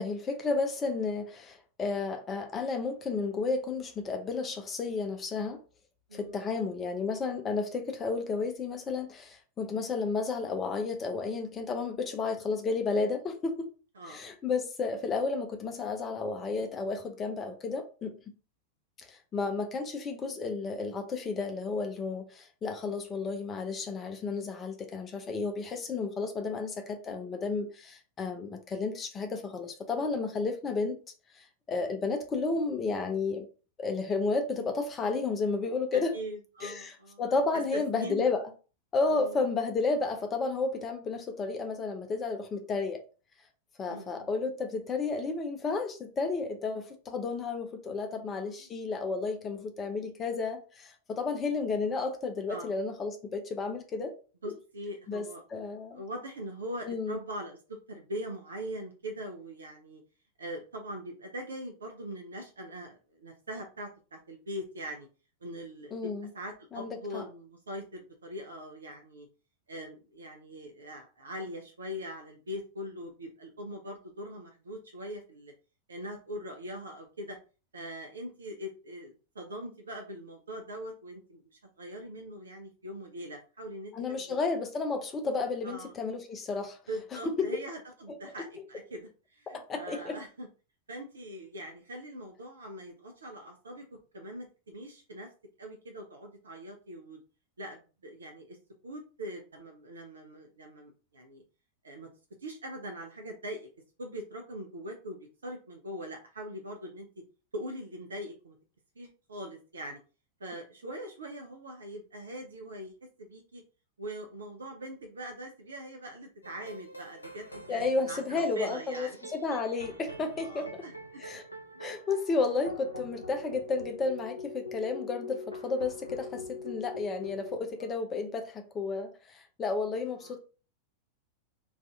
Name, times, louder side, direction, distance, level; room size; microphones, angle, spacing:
voice 1, 0.0-5.6 6.1-13.7 14.1-18.1 19.0-31.0 31.3-33.5 33.8-36.1 36.6-38.4 38.9-43.0 43.8-54.1 54.5-54.6 55.1-56.0 56.9-57.2 65.9-66.3 66.7-67.2 83.9-86.8 87.4-87.5 89.5-90.2 117.7-120.8 121.2-121.4 121.8-130.4, left 4 dB, 25° left, 0.5 m, -32 dB
voice 2, 28.2-28.5 35.9-37.2 37.7-38.2 39.1-39.4 43.9-44.3 48.1-48.7 52.5-52.7 54.4-55.4 55.9-60.0 60.4-65.1 65.4-69.3 69.7-75.5 75.9-77.4 77.7-84.4 85.6-85.9 86.9-90.5 90.9-95.3 95.6-97.2 97.6-98.6 98.8-101.4 101.8-102.1 102.4-103.7 104.0-107.1 107.5-108.6 109.0-110.0 110.4-112.9 113.2-113.6 114.0-119.2 120.4-121.2 121.7-121.8 130.2-130.3, equal, 70° right, 0.5 m, -42 dB
sound 1, 116.4-128.0, left 2 dB, 85° left, 0.6 m, -44 dB
2.5 x 2.4 x 3.5 m
figure-of-eight pair, 90°, 0 cm